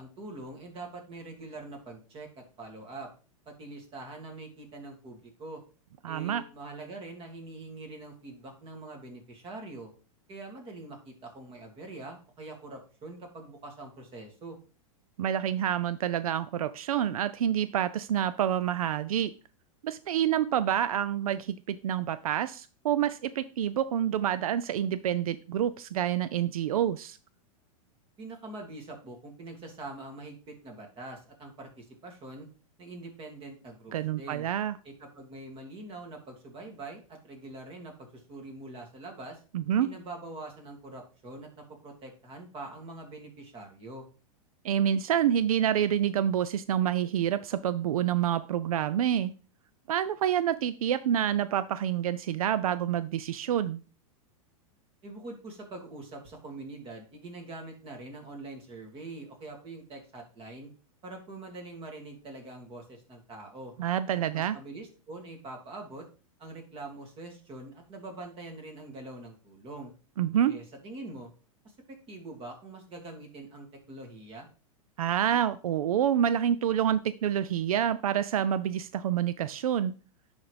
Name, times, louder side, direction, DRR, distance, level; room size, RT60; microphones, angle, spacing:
voice 1, 0.0-3.1 3.5-5.6 6.1-9.9 10.3-14.6 28.2-32.5 32.8-34.5 34.8-39.4 39.8-44.1 55.0-60.7 61.0-63.7 64.3-66.0 66.4-69.9 70.5-71.3 71.6-74.5, right 2 dB, 30° right, 2 dB, 2.3 m, -44 dB
voice 2, 6.0-6.4 15.2-19.3 19.8-27.2 33.9-34.8 39.5-39.9 44.6-49.3 49.9-53.8 63.8-64.6 70.2-70.5 75.0-79.9, right 10 dB, 85° right, 14 dB, 0.4 m, -27 dB
10.5 x 4.1 x 3.3 m, 0.36 s
hypercardioid pair, 120°, 18 cm